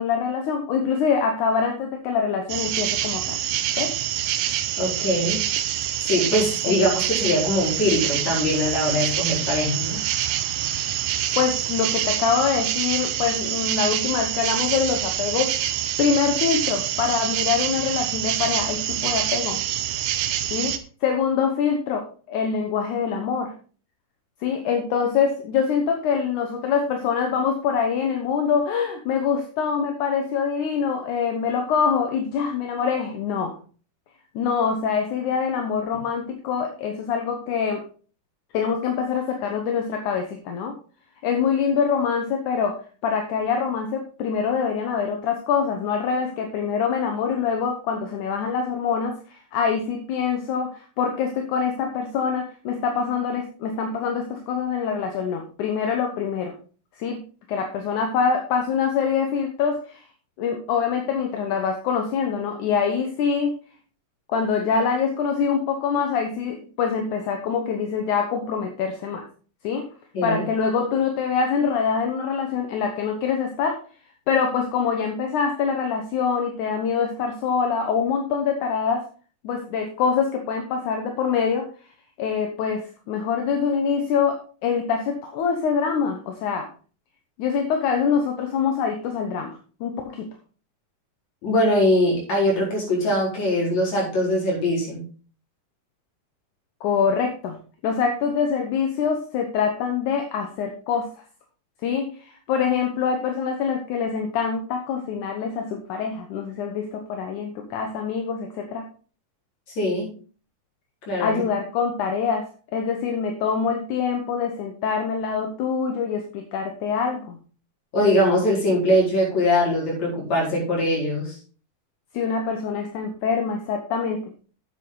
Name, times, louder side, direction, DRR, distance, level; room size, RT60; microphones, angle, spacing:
voice 1, 0.0-3.4 3.8-3.9 6.6-6.8 11.3-19.6 20.5-23.5 24.4-33.6 34.4-37.8 38.5-40.8 41.2-56.5 57.0-57.2 57.5-60.0 60.4-63.6 64.3-69.3 69.6-69.8 70.2-73.8 74.3-79.1 79.4-81.7 82.2-86.7 87.4-90.3 96.8-97.6 97.8-101.1 101.8-108.9 111.2-117.4 122.1-124.3, left 6 dB, 75° left, 4 dB, 2.4 m, -24 dB
sound 1, 2.5-20.8, right 12 dB, 75° right, 2.0 m, -26 dB
voice 2, 4.8-5.4 6.0-10.0 70.1-70.5 91.4-95.0 109.8-110.1 111.1-111.3 117.9-121.4, left 1 dB, 55° left, -3 dB, 5.5 m, -22 dB
9.2 x 8.3 x 3.9 m, 0.39 s
omnidirectional pair, 3.7 m